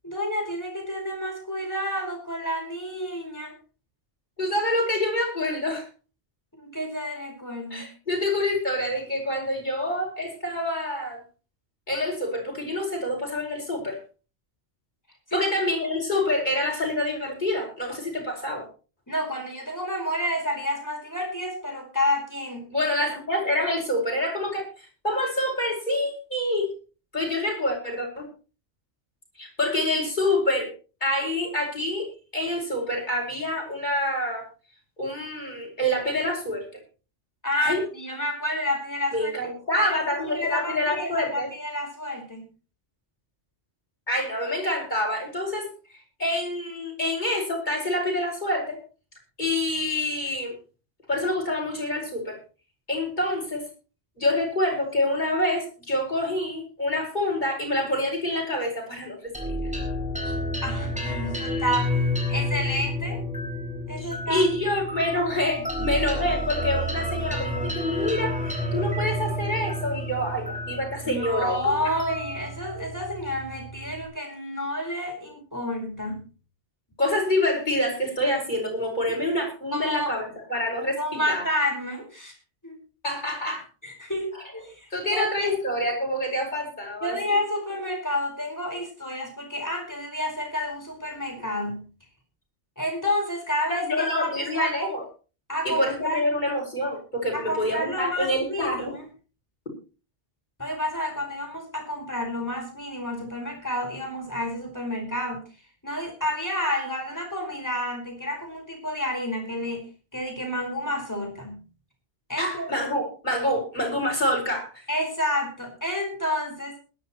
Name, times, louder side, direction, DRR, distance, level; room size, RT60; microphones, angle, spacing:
voice 1, 0.0-3.6 6.6-7.9 15.3-15.6 19.1-22.7 37.4-39.3 39.7-40.0 40.2-42.4 60.6-61.9 62.3-63.2 63.9-64.5 65.4-65.9 71.0-76.2 79.1-79.2 79.7-80.1 81.0-82.3 82.6-82.8 83.8-85.5 87.0-91.8 92.8-94.9 95.5-96.2 97.3-99.1 100.6-105.4 105.8-109.8 110.1-111.6 112.3-112.7 114.9-116.8, left 1 dB, 15° left, 2 dB, 5.1 m, -30 dB
voice 2, 4.4-5.9 7.7-11.2 11.9-14.0 15.3-18.6 22.7-26.7 27.1-28.3 29.4-30.7 31.0-32.1 32.3-34.4 35.0-36.6 37.6-37.8 39.1-41.5 44.1-45.7 46.2-48.8 49.4-50.5 51.1-52.4 52.9-53.7 54.2-59.6 60.2-60.3 64.0-71.5 77.0-81.4 83.0-83.6 84.3-84.4 84.9-87.4 93.7-95.0 95.6-98.9 112.4-114.8, left 1 dB, 40° left, -1 dB, 6.5 m, -27 dB
sound 1, 59.3-74.0, left 1 dB, 5° right, 3.9 m, -30 dB
21.5 x 12.0 x 3.1 m, 0.35 s
omnidirectional pair, 1.2 m